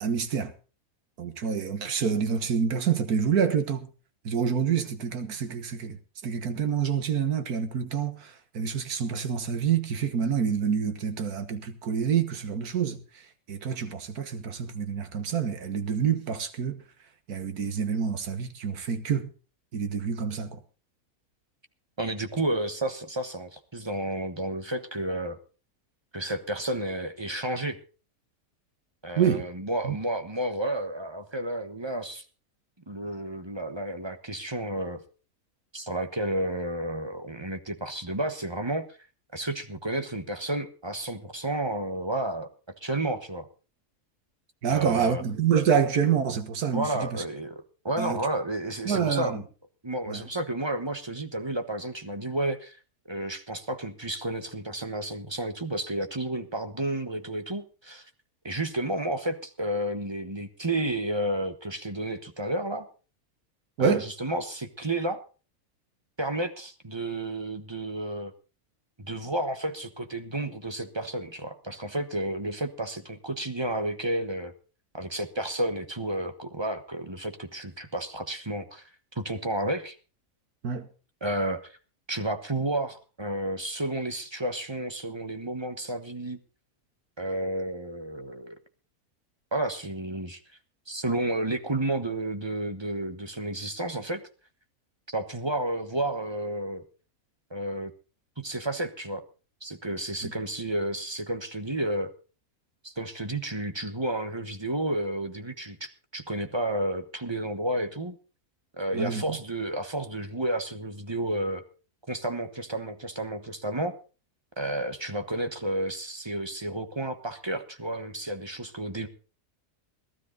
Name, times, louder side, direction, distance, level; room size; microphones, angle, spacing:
voice 1, 0.0-0.5 1.2-3.9 4.2-16.8 17.3-19.3 19.7-20.6 29.2-29.5 29.8-30.0 44.6-47.2 48.0-48.2 48.9-49.4 50.1-50.3 63.8-64.1 80.6-80.9 100.2-100.3 108.9-109.4, right 7 dB, 85° right, 1.9 m, -27 dB
voice 2, 22.0-25.4 26.1-27.8 29.0-32.2 32.9-35.0 35.7-38.9 39.3-42.5 42.8-43.5 44.7-45.2 46.7-47.5 47.8-49.4 49.8-52.8 53.1-58.1 58.4-62.9 63.8-65.2 66.2-68.3 69.0-74.5 74.9-78.9 79.1-79.9 81.2-81.8 82.1-86.4 87.2-88.6 89.5-90.4 90.9-94.2 95.1-96.8 97.5-97.9 98.4-99.2 99.6-102.1 102.8-108.2 108.7-111.6 112.1-113.9 114.6-119.1, right 1 dB, 20° right, 1.1 m, -31 dB
18.0 x 13.0 x 4.0 m
omnidirectional pair, 1.6 m